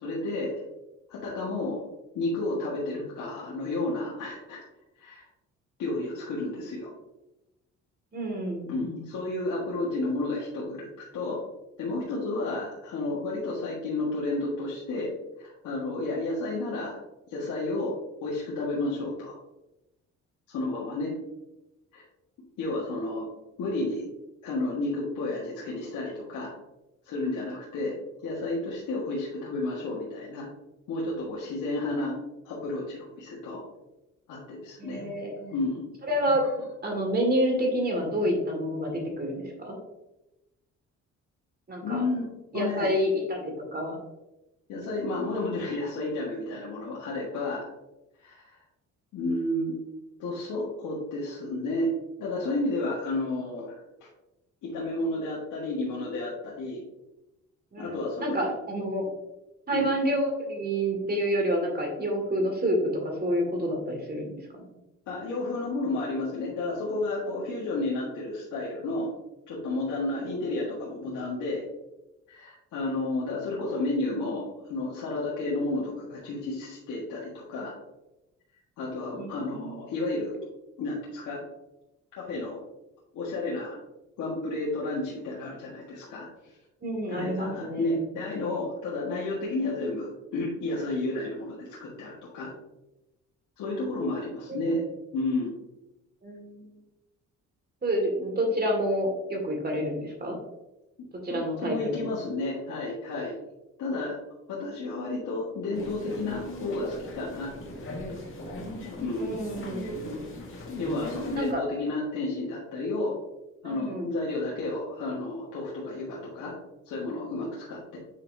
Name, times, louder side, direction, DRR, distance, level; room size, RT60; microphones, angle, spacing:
voice 1, 0.0-0.5 1.1-1.8 2.1-4.6 5.0-5.3 5.8-6.9 8.7-11.4 11.8-15.1 15.4-17.0 17.3-17.9 18.2-19.3 20.5-21.1 21.9-22.0 22.6-23.3 23.6-24.0 24.4-26.5 27.0-28.0 28.2-30.5 30.9-32.2 32.4-33.6 34.3-35.2 35.5-35.8 41.8-42.3 42.5-42.9 44.7-47.7 48.2-48.5 49.1-49.7 50.2-51.9 52.2-53.6 54.6-56.8 57.8-58.5 59.7-59.9 65.1-69.1 69.5-71.6 72.3-74.4 74.7-77.8 78.8-80.3 80.8-81.4 82.1-82.6 83.1-83.8 84.2-86.5 87.1-92.5 93.6-94.8 95.1-95.5 101.3-103.3 103.8-104.2 104.5-107.5 109.0-109.3 110.6-113.1 113.6-116.5 116.8-118.0, left 2 dB, 80° left, -6 dB, 1.6 m, -31 dB
voice 2, 8.1-8.7 34.8-35.5 36.1-39.8 41.7-42.0 42.5-44.0 57.7-59.1 59.7-64.7 79.2-79.7 86.8-87.9 94.5-94.6 96.2-96.7 97.8-100.4 101.2-102.1 109.2-110.2 111.4-111.6 113.6-114.1, equal, 30° right, 2 dB, 2.1 m, -29 dB
sound 1, 105.7-111.5, left 1 dB, 45° left, 1.7 m, -38 dB
8.1 x 4.6 x 2.7 m, 0.95 s
cardioid pair, 90°, 30 cm